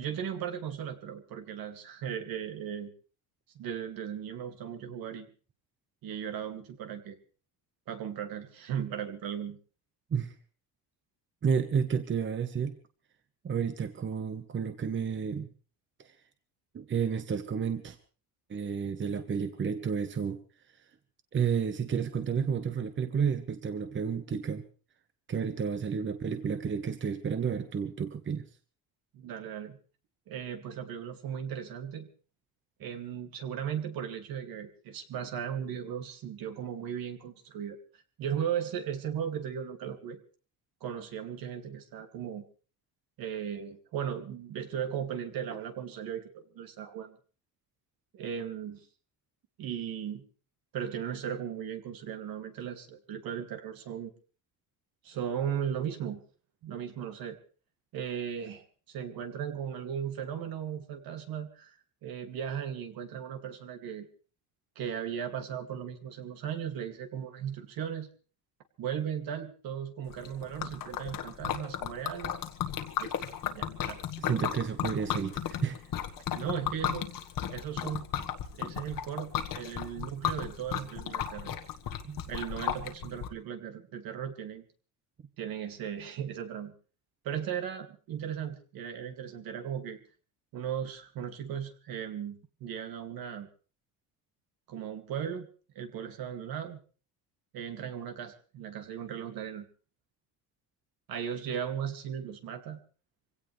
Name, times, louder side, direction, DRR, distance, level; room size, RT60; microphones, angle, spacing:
voice 1, 0.0-2.9 3.5-5.3 6.0-7.2 7.9-9.6 29.1-29.8 30.3-32.1 32.8-37.8 38.2-40.2 40.8-42.4 43.2-47.2 48.1-48.8 49.6-50.2 50.7-54.1 55.0-56.2 56.6-57.4 57.9-61.8 62.0-64.1 64.8-68.1 68.8-72.4 73.0-73.1 73.5-74.0 76.3-77.1 77.5-78.1 78.5-81.5 82.3-84.6 85.4-86.7 87.2-90.0 90.5-93.5 94.7-95.5 95.7-96.8 97.5-99.7 101.1-102.8, right 8 dB, 65° right, 6 dB, 2.6 m, -37 dB
voice 2, 11.4-12.8 13.4-15.5 16.0-16.1 16.7-18.0 18.5-20.4 21.3-24.6 25.3-28.4 74.2-75.8 80.0-80.1 82.0-82.2, right 6 dB, 30° right, 9 dB, 1.3 m, -31 dB
Liquid, 70.1-83.3, left 9 dB, 60° left, 1.7 m, -35 dB
24.5 x 17.0 x 3.4 m, 0.39 s
cardioid pair, 125°, 37 cm